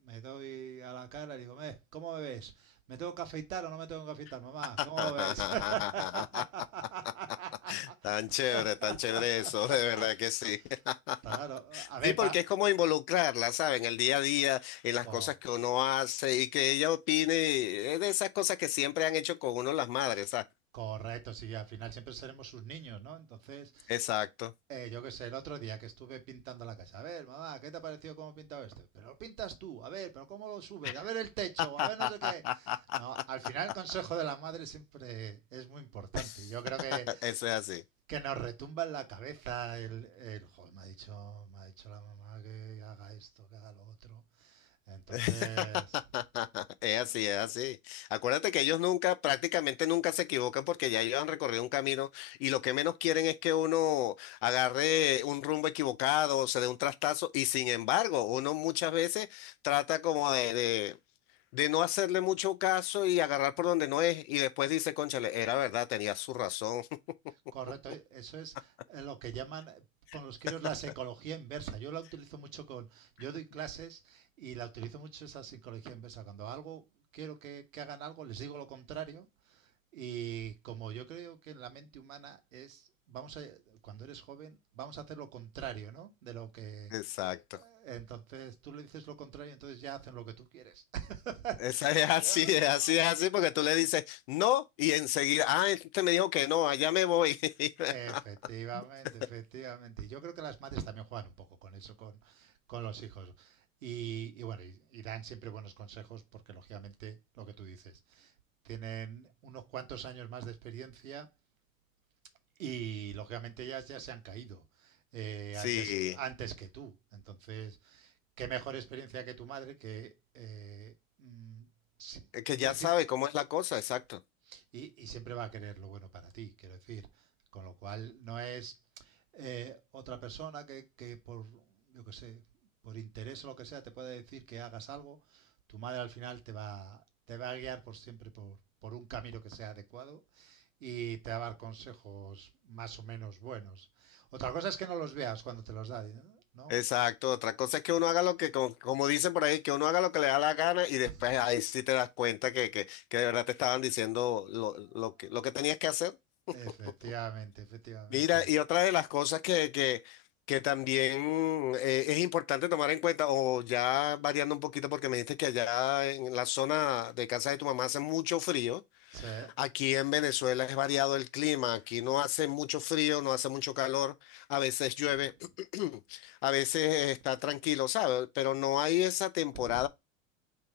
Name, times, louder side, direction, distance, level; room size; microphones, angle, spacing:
voice 1, 0.0-10.0 11.2-12.4 15.0-15.3 20.7-23.9 24.7-37.4 38.1-45.8 67.5-69.8 70.1-76.8 77.1-87.2 87.6-91.9 92.2-92.5 92.8-92.9 97.9-108.3 108.6-111.3 112.6-120.9 121.2-121.7 122.0-122.9 124.5-127.1 127.5-132.4 132.8-137.0 137.3-138.6 138.8-146.8 156.5-158.5 169.1-169.5 179.5-179.9, right 9 dB, 75° right, 1.1 m, -42 dB
voice 2, 4.8-6.4 7.7-11.2 11.7-20.4 23.9-24.5 30.8-30.9 31.8-33.0 36.2-36.3 37.1-37.8 45.1-45.7 45.9-61.0 61.5-66.9 86.9-87.6 91.6-98.2 98.7-98.8 115.6-116.2 122.3-124.2 146.7-156.1 158.1-160.2 160.5-168.8 169.1-175.3 175.6-179.9, left 14 dB, 50° left, 0.4 m, -30 dB
3.6 x 2.9 x 4.4 m
figure-of-eight pair, 80°, 41 cm